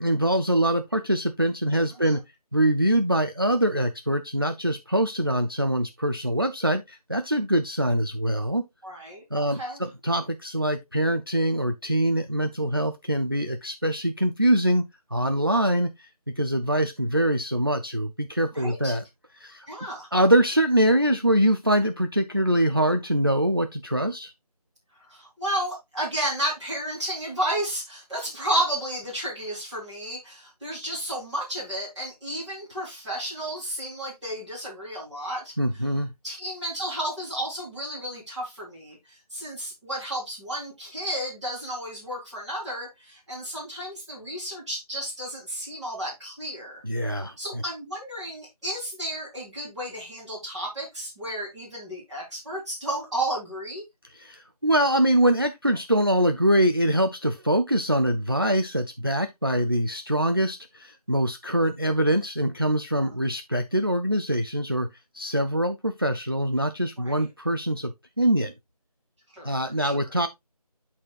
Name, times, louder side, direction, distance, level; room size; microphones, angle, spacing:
voice 1, 0.0-2.2 2.5-8.6 9.3-16.1 16.4-19.0 19.4-19.7 20.1-24.3 35.6-36.1 46.8-47.4 54.1-64.9 65.1-67.9 68.2-68.5 69.4-70.3, right 1 dB, 35° right, 0.4 m, -24 dB
voice 2, 8.8-9.8 18.5-19.0 19.7-20.1 25.0-35.5 36.2-46.8 47.4-53.8 63.0-63.1 67.0-67.3 69.3-69.9, right 1 dB, ahead, 1.6 m, -32 dB
12.5 x 4.2 x 2.4 m
figure-of-eight pair, 175°, 20 cm